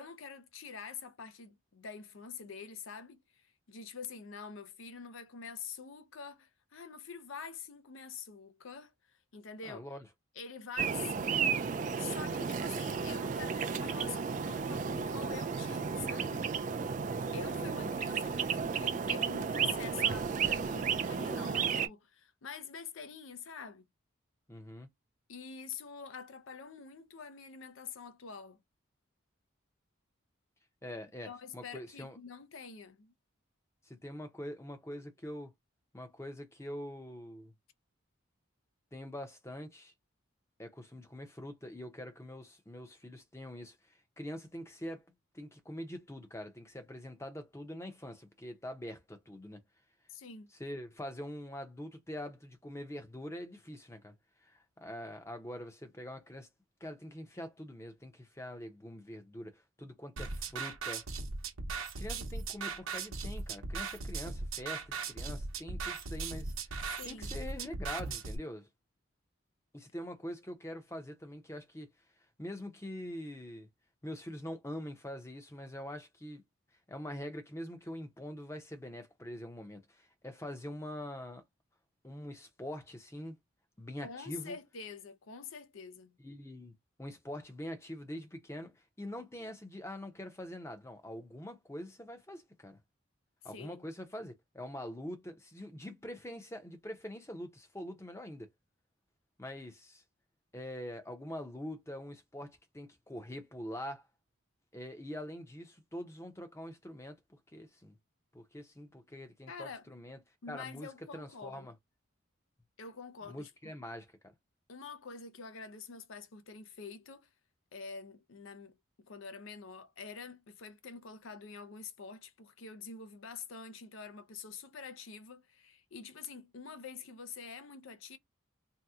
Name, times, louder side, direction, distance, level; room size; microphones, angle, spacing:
voice 1, 0.0-9.8 10.4-16.5 17.3-23.8 25.3-28.6 31.2-33.1 50.1-50.5 67.0-67.3 84.0-86.1 93.5-93.8 109.5-109.9 110.4-111.7 112.8-113.7 114.7-117.3 117.7-128.2, left 5 dB, 70° left, 0.6 m, -46 dB
voice 2, 9.6-10.1 17.6-18.0 24.5-24.9 30.8-32.2 33.9-35.5 35.9-37.5 38.9-39.9 40.6-45.0 45.3-49.6 50.6-54.1 54.4-56.5 56.8-61.1 62.0-66.5 67.0-68.7 69.7-71.9 72.4-73.7 74.0-76.4 76.9-81.4 82.0-83.4 83.8-84.6 86.2-92.8 93.4-98.5 99.4-100.0 100.5-104.1 104.7-108.0 108.3-110.2 110.5-111.7 113.2-114.3, left 1 dB, 15° left, 0.7 m, -44 dB
sound 1, 10.8-21.9, right 6 dB, 35° right, 0.3 m, -33 dB
sound 2, 60.2-68.4, right 4 dB, 80° right, 0.8 m, -38 dB
2.8 x 2.2 x 3.6 m
head